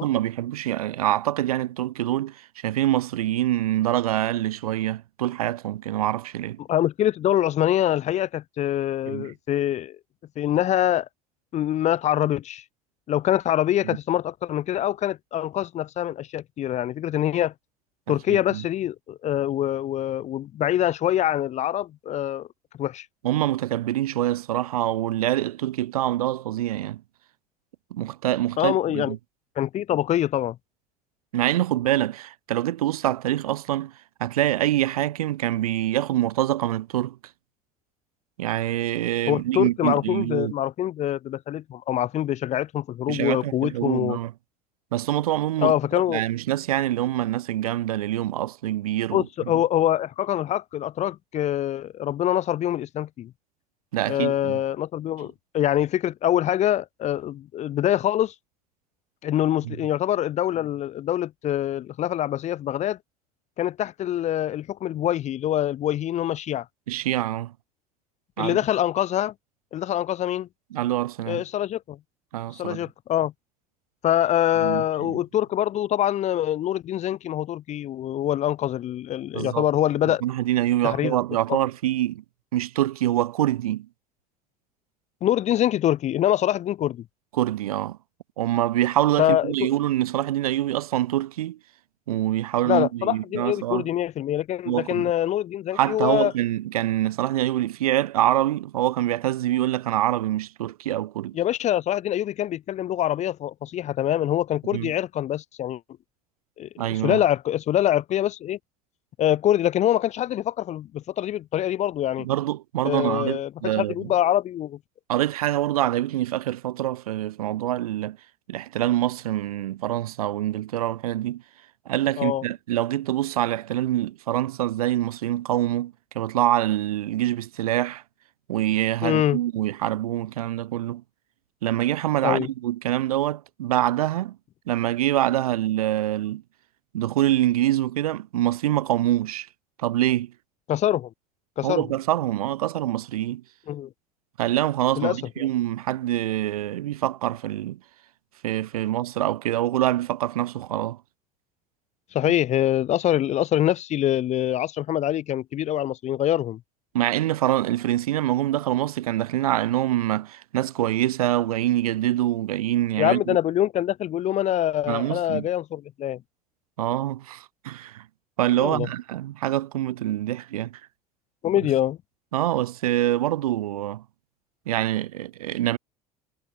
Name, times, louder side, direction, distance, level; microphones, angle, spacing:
voice 1, 0.0-6.6 9.1-9.3 13.8-14.0 18.1-18.6 23.2-27.0 27.9-29.2 31.3-33.9 34.2-37.2 38.4-40.5 43.1-44.3 44.9-45.8 46.1-49.3 53.9-54.6 59.6-59.7 66.9-67.5 68.4-68.6 70.7-71.4 72.3-72.8 74.6-75.2 79.3-79.6 80.0-82.2 82.5-83.9 87.3-88.0 88.4-91.6 92.1-93.8 94.7-95.1 95.7-101.4 104.7-104.9 106.8-107.2 112.2-114.1 115.1-118.2 118.5-121.4 121.9-128.0 128.5-131.0 131.6-134.4 134.7-136.4 136.9-139.5 139.8-140.3 141.6-143.4 144.4-147.8 148.4-151.0 152.2-152.3 156.9-163.4 164.9-165.5 166.8-168.0 168.4-170.8 172.3-174.0 174.7-175.8, right 14 dB, 70° right, 1.0 m, -25 dB
voice 2, 6.7-10.0 10.4-11.1 11.5-12.6 13.1-17.5 18.1-22.5 22.8-23.1 28.6-29.1 29.6-30.6 39.3-44.2 45.6-46.2 49.1-53.3 54.1-58.3 59.2-63.0 63.6-66.6 68.4-69.3 69.7-70.5 71.3-72.0 72.5-73.3 74.0-80.2 80.8-81.2 85.2-87.0 89.2-89.7 92.7-96.3 101.3-105.8 106.6-106.7 107.0-108.6 109.2-112.3 112.8-114.8 122.2-122.4 129.0-129.4 132.2-132.5 140.7-141.1 141.6-141.8 143.7-143.9 145.0-145.5 152.1-156.6 163.0-166.2 168.6-168.9 171.4-172.0, left 12 dB, 35° left, 0.8 m, -24 dB
figure-of-eight pair, 65°, 19 cm